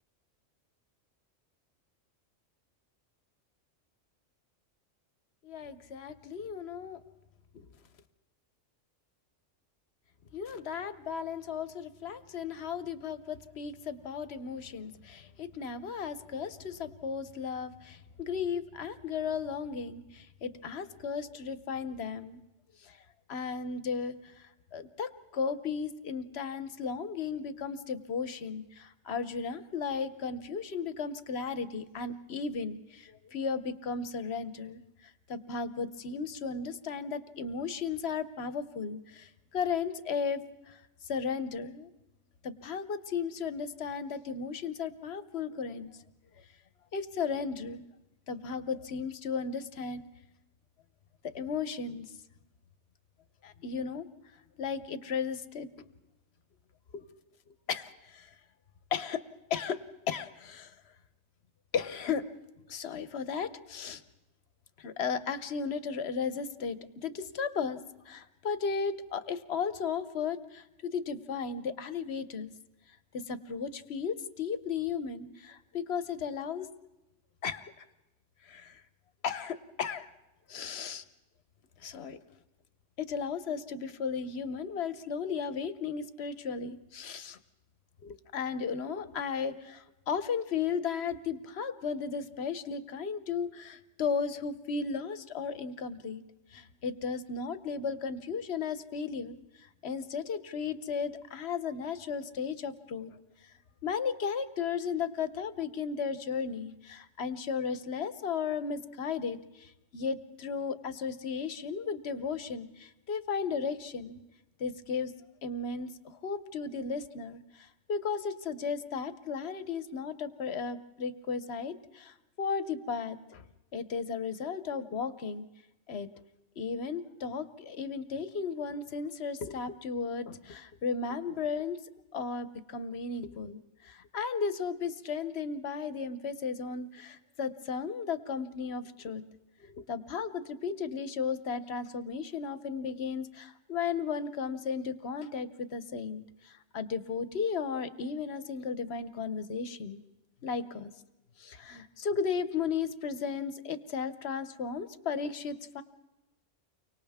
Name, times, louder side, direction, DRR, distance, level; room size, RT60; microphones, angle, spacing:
voice 1, 5.4-7.0 10.3-22.4 22.8-23.0 23.3-41.9 42.4-45.9 46.9-47.8 48.3-50.0 51.3-52.1 53.4-54.1 54.6-55.7 57.7-58.3 58.9-59.2 59.5-59.8 60.1-60.7 61.7-62.3 62.7-64.0 64.8-72.5 73.1-76.7 77.4-77.7 78.4-78.8 79.2-80.1 80.5-81.0 81.8-82.2 83.0-87.4 88.0-96.2 96.5-99.4 99.8-103.1 103.8-114.2 114.6-115.1 115.4-123.4 123.7-125.5 125.9-126.1 126.6-131.8 132.1-139.2 139.6-150.0 150.4-150.9 151.4-155.8, left 6 dB, 60° left, 13 dB, 1.1 m, -35 dB
30.0 x 24.5 x 3.6 m, 0.98 s
omnidirectional pair, 1.3 m